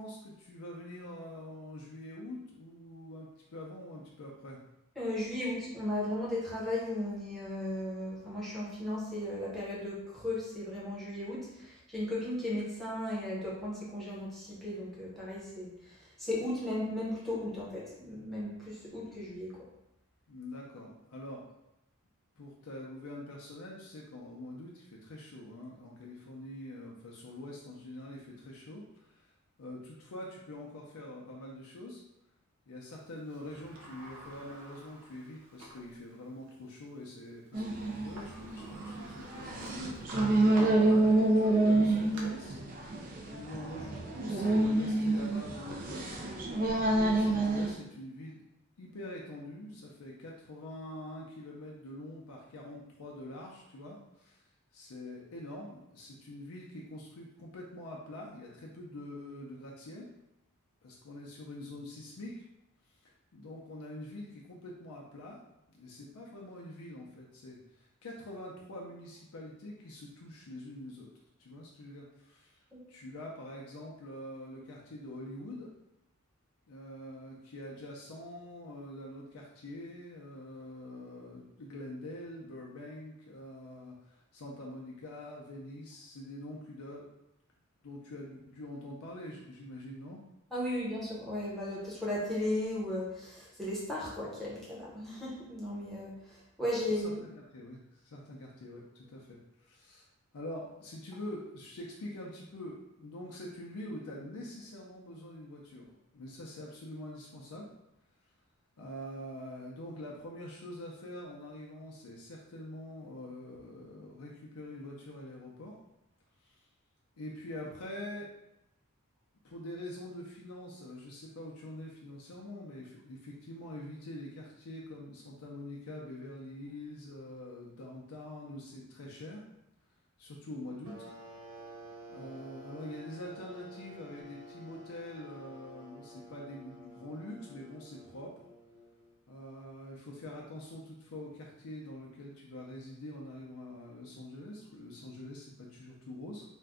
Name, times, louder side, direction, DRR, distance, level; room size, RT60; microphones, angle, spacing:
voice 1, 0.0-4.6 20.3-21.5 22.4-29.3 29.6-32.0 32.7-42.6 43.1-46.2 47.1-48.4 48.8-54.4 54.7-60.1 60.8-62.4 63.3-65.4 65.7-71.1 71.4-72.5 72.9-75.7 76.7-87.0 87.8-90.2 97.0-100.1 100.3-107.7 108.8-115.7 116.4-116.5 117.2-118.3 119.4-129.4 130.2-131.1 132.1-138.3 139.3-146.4, left 1 dB, 80° left, -3 dB, 0.5 m, -45 dB
voice 2, 5.0-19.6 90.5-97.2, left 1 dB, ahead, -8 dB, 0.8 m, -36 dB
Sliding door, 33.3-35.9 36.5-36.6 37.9-38.0 38.2-41.3 41.8-42.2, right 1 dB, 85° right, 0.6 m, -47 dB
sound 1, 37.5-47.7, right 2 dB, 40° right, 0.4 m, -28 dB
sound 2, 130.8-139.2, right 1 dB, 70° right, 1.1 m, -51 dB
2.5 x 2.2 x 3.5 m, 0.86 s
head